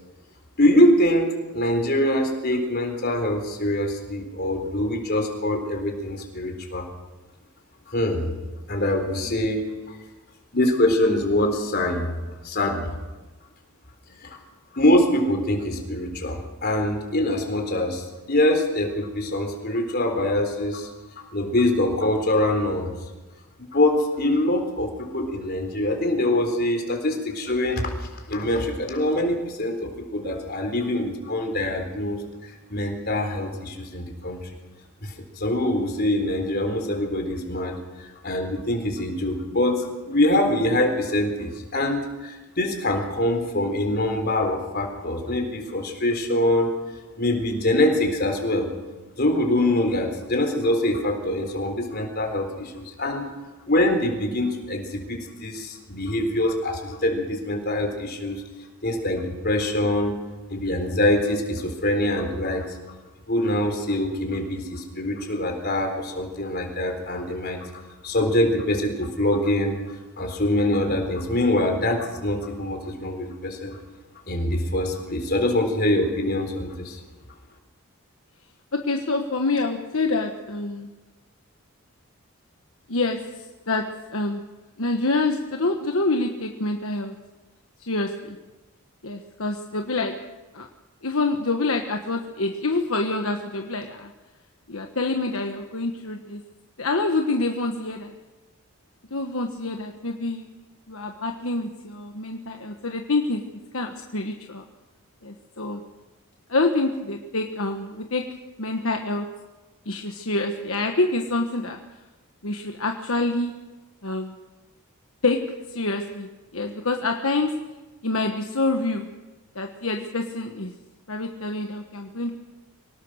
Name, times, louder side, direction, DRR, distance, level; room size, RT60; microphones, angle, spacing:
voice 1, 0.6-6.9 7.9-8.3 8.7-10.0 10.5-12.1 12.4-12.9 14.2-14.4 14.7-20.9 21.2-22.9 23.7-34.5 35.0-46.7 47.2-48.7 49.2-53.2 53.7-58.4 58.8-60.2 60.5-62.7 63.3-67.7 68.0-69.8 70.2-73.8 74.3-77.0, left 1 dB, 45° left, 3 dB, 4.1 m, -24 dB
voice 2, 78.7-80.9 82.9-83.2 83.7-83.8 84.1-84.4 84.8-87.1 87.8-88.4 89.0-90.1 90.5-90.7 91.0-94.1 94.7-96.4 96.8-98.1 99.1-100.5 100.9-103.4 103.7-104.6 105.2-105.8 106.5-108.2 108.6-109.3 109.9-111.8 112.4-113.5 114.0-114.4 115.2-115.4 115.7-117.5 118.0-119.1 119.5-120.7 121.1-122.3, left 2 dB, 70° left, 4 dB, 1.3 m, -26 dB
24.0 x 18.5 x 6.5 m, 1.2 s
head